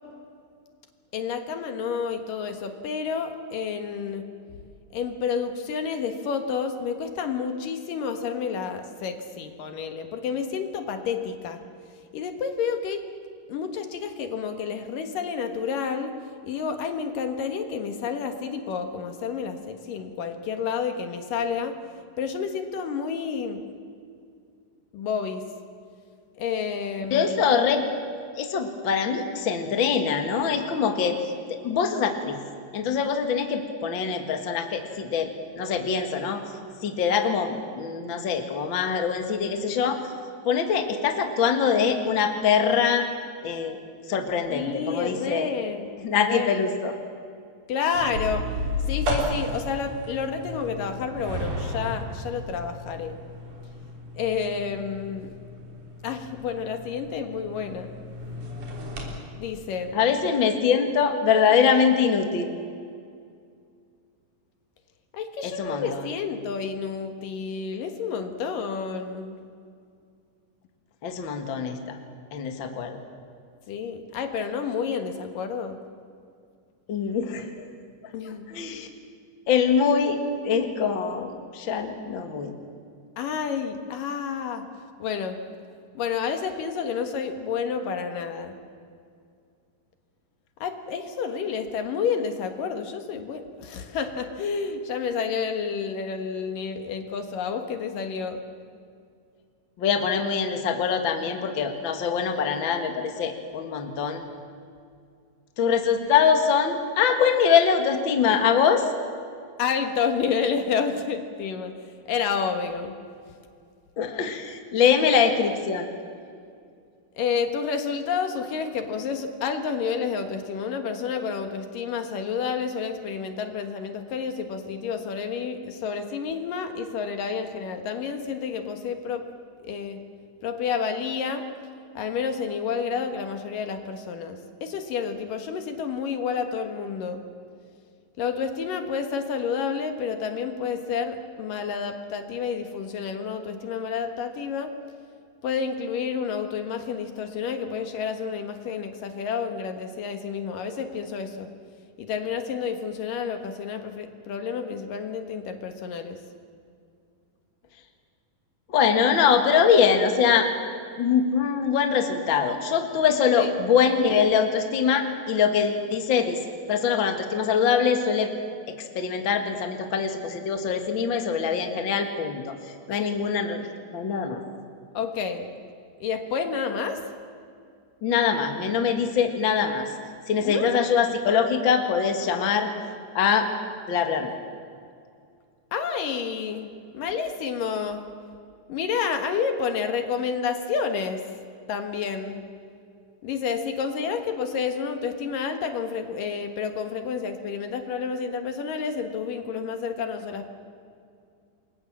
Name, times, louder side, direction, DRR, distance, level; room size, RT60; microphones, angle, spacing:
voice 1, 1.1-4.2 4.9-11.6 12.1-13.0 13.5-16.2 16.4-21.8 22.2-23.6 24.9-25.4 26.4-27.4 44.5-45.9 46.2-46.6 47.7-48.4 48.9-53.2 54.2-55.3 56.0-57.9 59.4-60.0 65.1-69.4 73.7-75.8 78.1-78.5 83.2-84.6 85.0-85.4 85.9-88.6 90.6-98.4 109.6-111.7 112.1-113.0 117.1-129.2 129.6-130.0 130.4-131.4 131.9-137.2 138.2-144.7 145.4-151.5 152.0-156.2 163.3-163.5 173.0-173.2 174.9-175.6 176.0-177.0 180.4-180.8 185.7-188.0 188.7-191.2 191.7-192.4 193.2-200.5, left 6 dB, 70° left, 6 dB, 3.1 m, -30 dB
voice 2, 27.1-27.8 28.4-32.4 32.7-35.3 35.6-36.4 36.8-40.0 40.4-43.1 43.4-43.8 44.1-45.5 46.0-46.9 59.9-62.5 65.4-66.0 71.0-72.0 72.3-73.0 76.9-77.6 78.5-78.9 79.5-82.5 99.8-104.2 105.6-108.9 114.0-115.9 158.7-160.5 161.0-166.4 166.7-168.3 168.7-172.6 172.9-173.7 173.9-174.4 178.0-179.9 180.3-182.7 183.1-183.5 183.9-184.4, left 6 dB, 40° left, 5 dB, 2.0 m, -23 dB
sound 1, 47.9-59.1, left 1 dB, 60° right, 5.0 m, -33 dB
28.5 x 22.0 x 7.5 m, 2.3 s
omnidirectional pair, 4.1 m